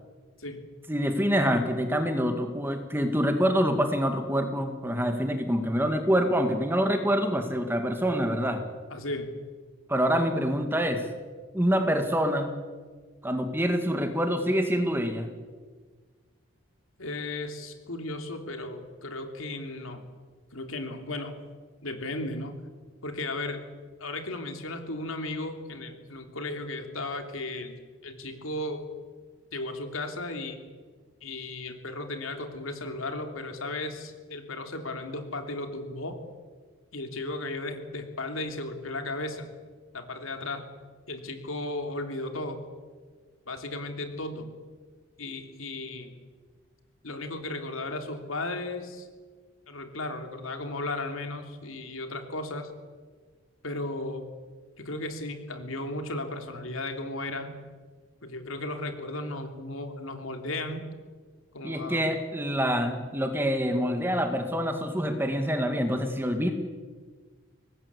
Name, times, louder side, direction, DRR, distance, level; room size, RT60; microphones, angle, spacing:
voice 1, 0.9-8.6 9.9-11.1 11.5-12.6 13.2-15.3 61.6-66.5, equal, 10° right, 6 dB, 2.0 m, -26 dB
voice 2, 8.9-9.3 17.0-20.0 20.5-21.3 21.8-22.6 23.0-23.6 24.0-27.8 28.0-28.8 29.5-30.6 31.2-36.2 36.9-39.5 39.9-40.6 41.1-42.6 43.5-44.5 45.2-46.1 47.0-49.1 49.7-52.7 53.6-54.2 54.8-57.6 58.2-60.8 61.5-62.1, left 2 dB, 80° left, 6 dB, 3.1 m, -35 dB
24.0 x 19.0 x 8.4 m, 1.5 s
head